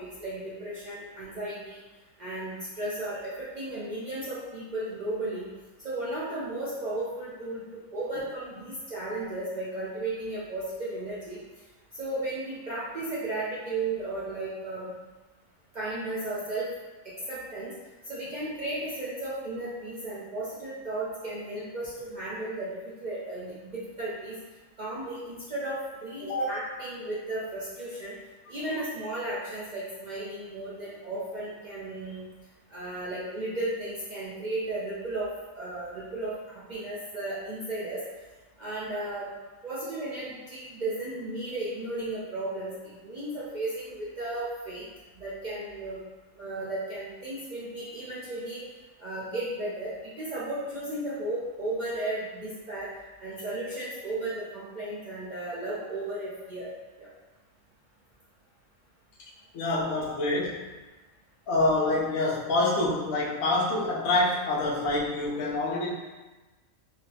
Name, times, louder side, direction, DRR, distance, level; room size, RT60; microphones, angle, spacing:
voice 1, 0.0-1.8 2.2-5.5 5.8-7.6 7.9-11.4 11.9-14.9 15.7-16.7 17.3-17.7 18.0-24.4 24.8-28.1 28.5-32.3 32.7-38.0 38.6-39.3 39.6-44.9 45.2-46.0 46.4-48.6 49.0-52.9 53.2-56.7 57.0-57.1, right 2 dB, 65° right, -8 dB, 0.4 m, -34 dB
voice 2, 59.5-60.6 61.5-65.9, left 2 dB, 85° left, -5 dB, 1.1 m, -26 dB
4.2 x 2.0 x 2.7 m, 1.2 s
omnidirectional pair, 1.5 m